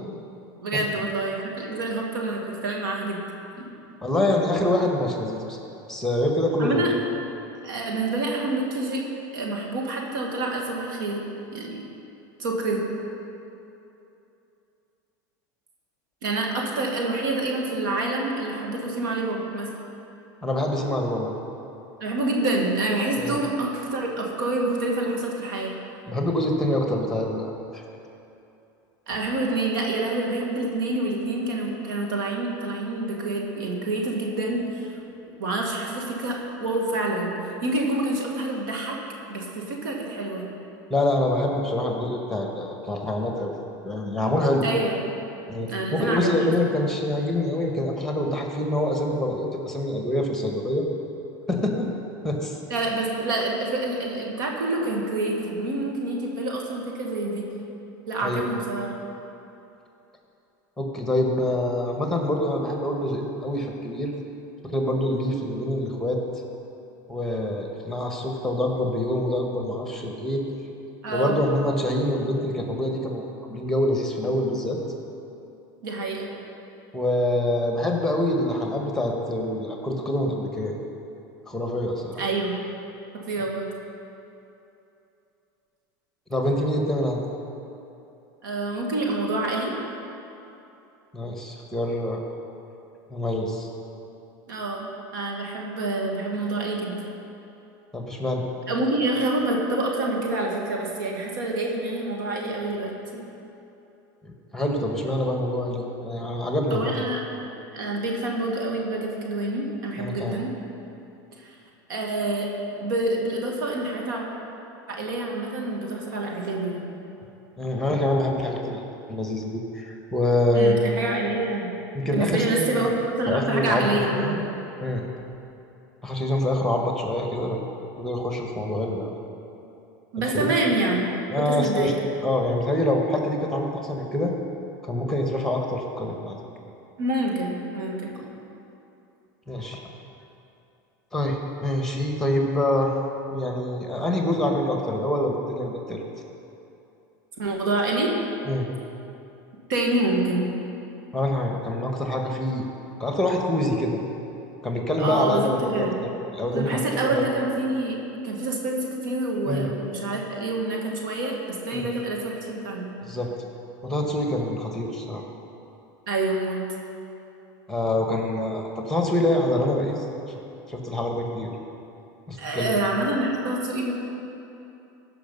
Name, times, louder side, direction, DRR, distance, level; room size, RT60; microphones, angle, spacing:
voice 1, 0.6-3.2 3.6-3.7 6.6-6.9 7.6-9.0 9.3-11.2 11.5-11.8 12.4-12.8 16.2-19.7 22.0-25.8 29.1-35.0 35.4-37.3 37.6-39.0 39.3-40.5 44.6-45.0 45.7-46.5 52.7-57.4 58.1-58.9 71.0-71.4 75.8-76.3 82.2-82.6 83.3-83.7 88.4-89.7 94.5-97.0 98.7-103.2 106.7-107.2 107.7-110.5 111.4-111.5 111.9-114.2 114.9-116.9 120.5-121.7 122.1-122.9 123.2-124.5 130.1-131.1 131.5-131.9 137.0-138.1 147.4-148.1 149.7-150.5 155.0-155.9 156.5-158.0 158.2-162.9 166.1-166.6 172.4-174.1, right 2 dB, 80° right, 0 dB, 1.9 m, -27 dB
voice 2, 4.0-5.6 5.9-6.9 20.4-21.3 23.2-23.4 26.1-27.8 40.9-43.6 43.8-44.7 45.5-50.8 51.5-51.9 52.2-52.6 58.2-58.4 60.8-64.1 64.6-66.2 67.1-70.4 71.1-74.8 76.9-80.7 81.5-82.2 86.3-87.2 91.1-92.2 93.1-93.7 97.9-98.4 104.2-106.9 107.4-107.5 110.0-110.4 117.6-118.8 119.1-120.8 121.9-122.8 123.3-124.4 124.8-125.0 126.0-127.6 128.0-129.1 130.2-130.5 131.3-131.9 132.2-134.3 134.8-136.4 139.5-139.8 141.1-142.9 143.3-146.0 148.5-148.7 151.1-152.7 153.0-154.0 154.6-155.9 156.3-157.2 159.5-159.7 161.7-161.9 163.0-163.3 163.8-165.2 167.7-170.0 170.7-171.5 172.3-172.7, left 1 dB, 5° left, 1 dB, 1.6 m, -25 dB
15.0 x 6.0 x 5.5 m, 2.8 s
hypercardioid pair, 105°, 11 cm